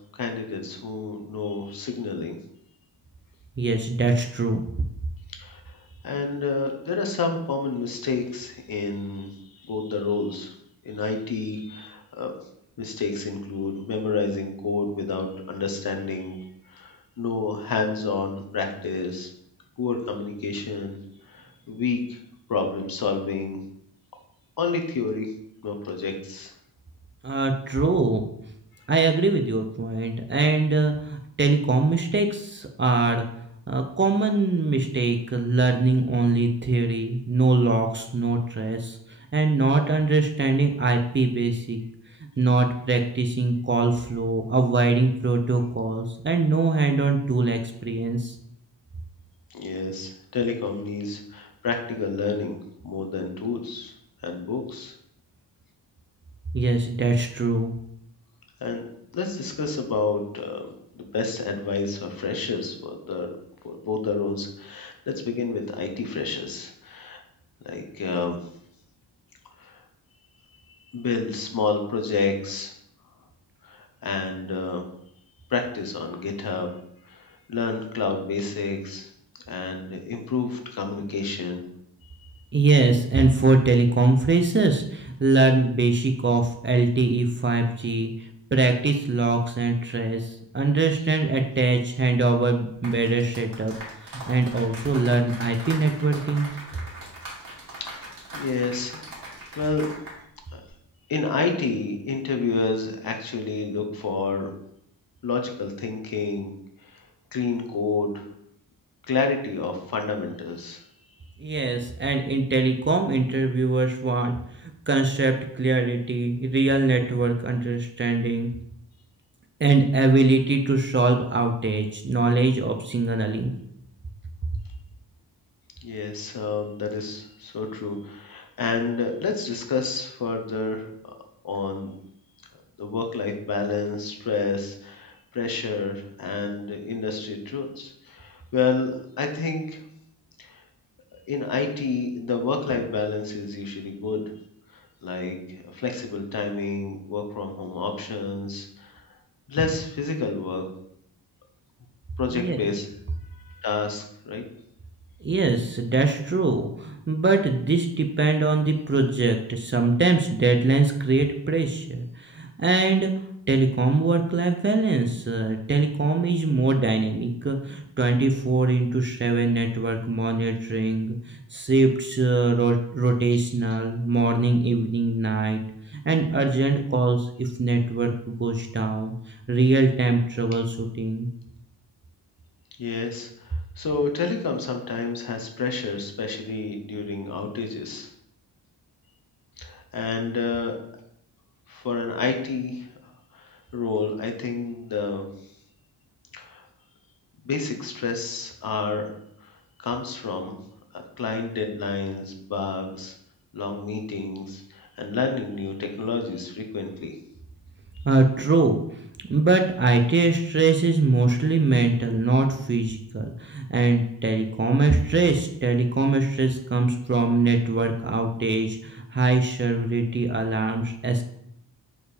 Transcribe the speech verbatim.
candidates who know signaling. Yes, that's true. And uh, there are some common mistakes in both the roles. In I T, uh, mistakes include memorizing code without understanding, no hands on practice, poor communication, weak problem solving, only theory, no projects. Uh, true. I agree with your point. And uh, telecom mistakes are a common mistake, learning only theory, no logs, no trace, and not understanding I P basic, not practicing call flow, avoiding protocols, and no hand-on tool experience. Yes, telecom needs practical learning more than tools and books. Yes, that's true. And let's discuss about uh, the best advice for freshers for the for both the roles. Let's begin with I T freshers. Like um, build small projects and uh, practice on GitHub, learn cloud basics, and improved communication. Yes, and for teleconferences, learn basic of L T E five G, practice logs and trace, understand attach handover better setup, and also learn I P networking. Yes, well, in I T, interviewers actually look for logical thinking, clean code, clarity of fundamentals. Yes, and in telecom, interviewers want concept clarity, real network understanding, and ability to solve outage, knowledge of signaling. Yes, um, that is so true. And uh, let's discuss further uh, on the work life balance, stress, pressure, and industry truths. Well, I think in I T, the work life balance is usually good, like flexible timing, work from home options, less physical work, project Yes. based tasks, right? Yes, that's true. But this depend on the project. Sometimes deadlines create pressure. And telecom work-life balance. uh, telecom is more dynamic. uh, twenty-four into seven network monitoring, shifts, uh, ro- rotational, morning, evening, night, and urgent calls if network goes down, real-time troubleshooting. Yes. So telecom sometimes has pressure, especially during outages. And uh, for an I T role, I think the basic stress are comes from uh, client deadlines, bugs, long meetings, and learning new technologies frequently. Uh, true, but I T stress is mostly mental, not physical. And telecom stress, telecom stress comes from network outage, high severity alarms,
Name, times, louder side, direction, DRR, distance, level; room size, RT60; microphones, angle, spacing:
voice 1, 0.2-2.3 5.4-5.8 6.0-9.3 9.6-10.5 10.8-12.3 12.8-16.4 16.7-19.3 19.8-21.0 21.3-22.2 22.5-23.6 24.6-25.3 25.6-26.5 49.5-52.6 52.8-53.9 54.2-54.9 58.6-58.8 59.1-60.6 61.0-63.3 63.6-67.2 67.7-68.4 69.6-69.8 70.9-72.7 73.6-74.8 75.5-76.7 77.1-79.1 79.5-81.6 97.8-99.0 99.6-99.9 100.5-100.6 101.1-104.5 105.2-106.5 107.3-108.3 109.1-110.8 125.8-130.9 131.4-131.9 132.8-139.8 140.4-140.6 141.3-144.2 145.0-148.9 149.5-150.6 152.2-152.9 153.6-154.4 182.8-188.1 189.6-190.8 191.7-192.9 193.3-195.2 196.3-196.6 197.4-199.1 199.4-199.5 199.8-200.6 201.2-203.1 203.5-207.1, left 4 dB, 55° left, 5 dB, 1.0 m, -29 dB
voice 2, 3.6-4.6 27.2-28.2 28.9-33.3 33.7-39.0 39.3-41.8 42.4-48.3 56.5-57.7 82.5-88.1 88.5-93.7 94.0-96.5 111.4-114.3 114.6-118.5 119.6-123.5 152.3-152.6 155.2-163.1 163.5-175.6 175.9-179.1 179.5-181.3 208.0-208.8 209.3-221.2, right 3 dB, 25° right, 6 dB, 0.6 m, -22 dB
sound 1, 92.7-100.2 100.4-100.7, right 1 dB, 50° right, 2.4 m, -40 dB
4.6 x 4.5 x 5.0 m, 0.70 s
wide cardioid pair, 125°, 42 cm